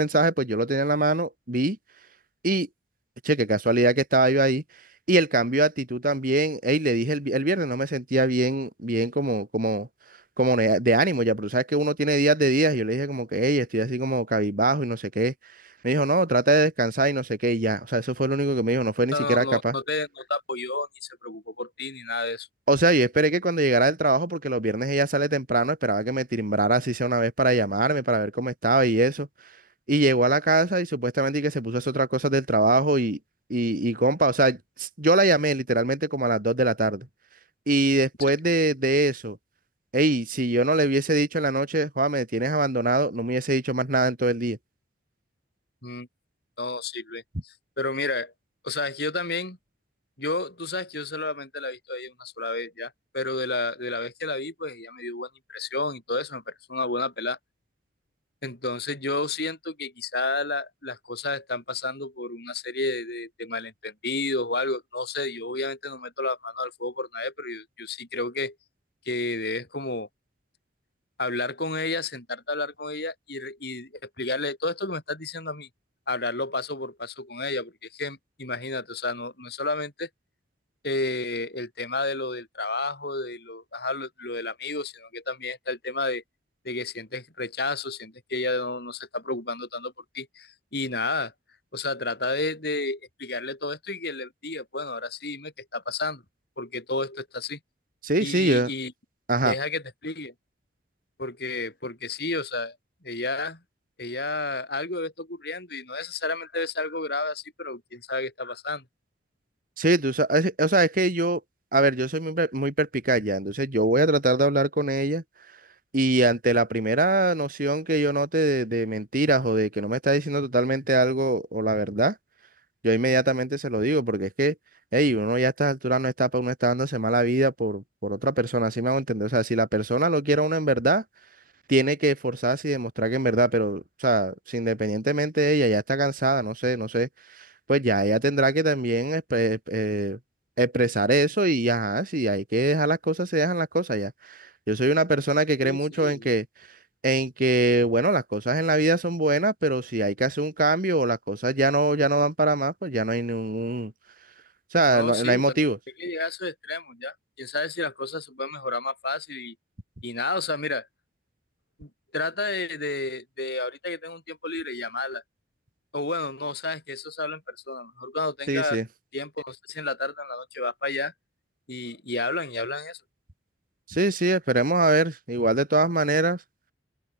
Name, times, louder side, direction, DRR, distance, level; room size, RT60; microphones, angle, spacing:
voice 1, 0.0-1.8 2.4-2.7 3.2-4.6 5.1-9.9 10.4-15.3 15.8-19.7 22.7-29.3 29.9-33.2 33.5-37.1 37.7-39.4 39.9-44.6 98.0-98.7 99.3-99.5 109.8-111.4 111.7-115.2 115.9-122.1 122.8-124.5 124.9-131.0 131.7-137.1 137.7-140.2 140.6-144.4 144.7-146.4 147.0-153.9 154.7-155.8 168.5-168.8 173.9-176.4, right 2 dB, 45° right, 3.3 m, -23 dB
voice 2, 19.1-22.5 45.8-46.1 46.6-48.3 48.6-49.6 50.2-57.4 58.4-68.5 69.1-70.1 71.2-75.7 76.1-80.1 80.8-86.2 86.6-91.3 91.7-96.2 96.6-97.6 98.2-98.9 99.4-100.3 101.2-102.8 103.0-103.6 104.0-108.8 145.6-146.3 154.9-155.6 156.0-159.5 160.0-160.9 161.8-165.2 165.9-168.8 169.1-171.1 171.7-173.0, left 3 dB, 55° left, 6.2 m, -31 dB
open air
head